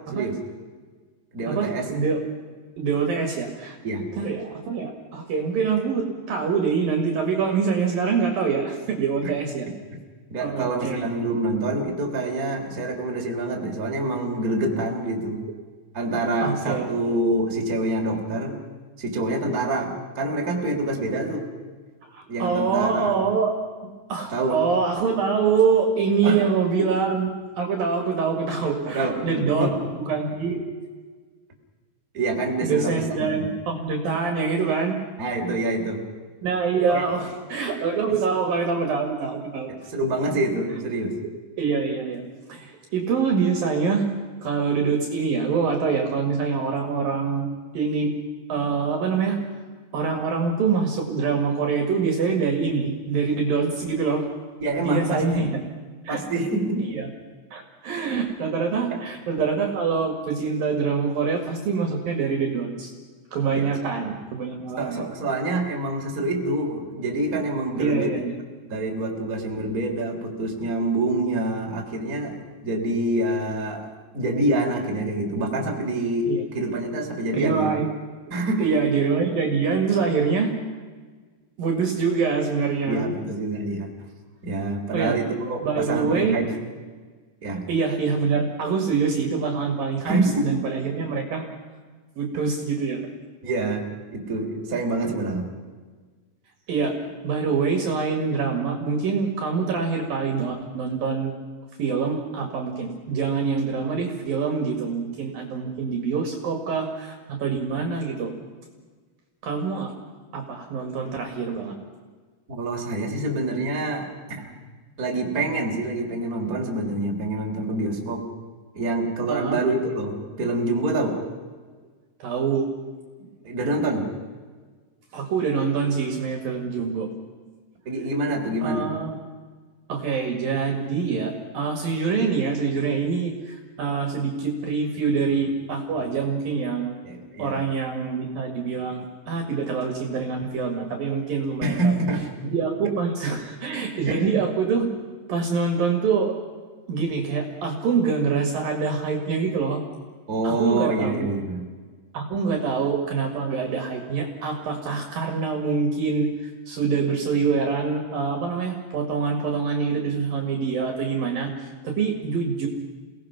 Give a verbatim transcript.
D O T S. D O T S ya? Iya. Ya, apa ya? Oke, mungkin aku tahu deh nanti, tapi kalau misalnya sekarang nggak tahu ya D O T S ya. Nggak, kalau misalkan belum nonton itu kayaknya saya rekomendasiin banget deh, soalnya emang gregetan gitu. Antara okay. satu si ceweknya dokter, si cowoknya tentara, kan mereka punya tugas beda tuh. Yang oh, tentara. Oh, tahu? Oh, aku tahu. Ini yang mau bilang. Aku tahu, aku tahu, aku tahu. The Dot, bukan di. Iya kan, The Sense of the Time yang itu kan? Nah itu ya itu. Nah iya, aku tahu, aku tahu, aku tahu, aku tahu, aku tahu. Seru banget sih itu, serius. Iya iya iya. Itu biasanya kalau The Dots ini ya, gue nggak tahu ya kalau misalnya orang-orang ini uh, apa namanya, orang-orang tuh masuk drama Korea itu biasanya dari ini, dari The Dots gitu loh. Ya emang biasanya. Pasti. Iya. Rata-rata, rata-rata kalau pecinta drama Korea pasti masuknya dari The Dots. Kebanyakan, kebanyakan. So, soalnya emang seseru itu. Jadi kan emang yeah, berbeda yeah. dari dua tugas yang berbeda, putus nyambungnya, akhirnya jadi ya jadian akhirnya kayak gitu. Bahkan sampai di yeah. kehidupan nyata sampai jadian. Iya, jadi jadian terus akhirnya putus juga sebenarnya. Iya, putus juga iya. Ya, padahal oh, itu pasangan hype. Ya. Iya, iya benar. Aku setuju sih itu pasangan paling hype dan pada akhirnya mereka putus gitu ya. Iya, itu sayang banget sebenarnya. Iya, by the way selain drama, mungkin kamu terakhir kali nonton film apa mungkin? Jangan yang drama deh, film gitu mungkin atau mungkin di bioskop kah atau di mana gitu. Kamu apa nonton terakhir banget? Kalau saya sih sebenarnya lagi pengen sih, lagi pengen nonton sebenarnya, pengen nonton ke bioskop. Yang keluaran uh, baru itu loh, film Jumbo tahu? Tahu. Udah nonton? Aku udah nonton sih sebenarnya film Jumbo. Gimana tuh gimana? Uh, Oke, okay, jadi ya uh, sejujurnya nih ya, sejujurnya ini uh, sedikit review dari aku aja mungkin yang yeah, yeah. orang yang bisa dibilang ah tidak terlalu cinta dengan film, nah, tapi mungkin lumayan. Jadi aku pas, jadi aku tuh pas nonton tuh gini kayak aku nggak ngerasa ada hype-nya gitu loh. Oh, aku nggak tahu. Iya. Aku nggak tahu kenapa nggak ada hype-nya. Apakah karena mungkin sudah berseliweran uh, apa namanya potongan-potongannya itu di sosial media atau gimana? Tapi jujur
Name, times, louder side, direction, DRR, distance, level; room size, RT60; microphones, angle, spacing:
voice 1, 0.1-0.4 1.3-1.9 3.8-4.1 9.2-9.3 10.3-15.4 15.9-18.6 19.0-21.5 22.3-23.1 24.3-24.6 26.2-26.5 28.9-29.8 32.1-33.5 35.2-36.0 36.9-37.0 39.7-41.2 54.6-55.4 56.1-56.9 58.9-59.0 63.5-63.7 64.8-68.1 68.7-76.3 76.5-77.7 78.3-78.7 82.9-83.9 84.4-86.5 87.4-87.6 90.0-90.6 93.4-95.5 112.5-114.5 115.0-118.2 118.7-121.2 123.4-124.1 127.8-128.9 137.0-137.6 141.6-142.3 144.1-144.2 150.3-151.6, right 2 dB, 20° right, 1 dB, 3.0 m, -26 dB
voice 2, 1.5-2.2 2.8-3.8 4.2-9.7 10.4-11.0 16.4-16.9 22.1-23.5 24.1-27.3 27.6-30.6 32.6-35.0 36.4-39.7 41.6-44.1 44.4-47.5 47.7-48.1 48.5-49.4 49.9-54.3 54.8-55.6 56.0-56.2 56.9-57.1 57.5-62.9 63.3-65.1 67.8-68.4 76.2-76.4 77.3-77.9 78.6-80.5 81.6-83.1 84.9-85.2 85.6-86.4 87.7-91.4 92.2-93.0 96.7-97.0 97.2-101.3 101.8-108.3 109.4-109.9 110.3-111.7 119.3-119.6 122.2-122.7 123.2-123.3 125.1-127.1 128.6-129.2 129.9-137.0 137.4-141.9 142.4-144.9 145.3-146.4 146.9-149.8 150.4-151.3 152.1-162.7, right 5 dB, 55° right, 3 dB, 3.4 m, -25 dB
29.0 x 18.5 x 6.0 m, 1.5 s
omnidirectional pair, 5.3 m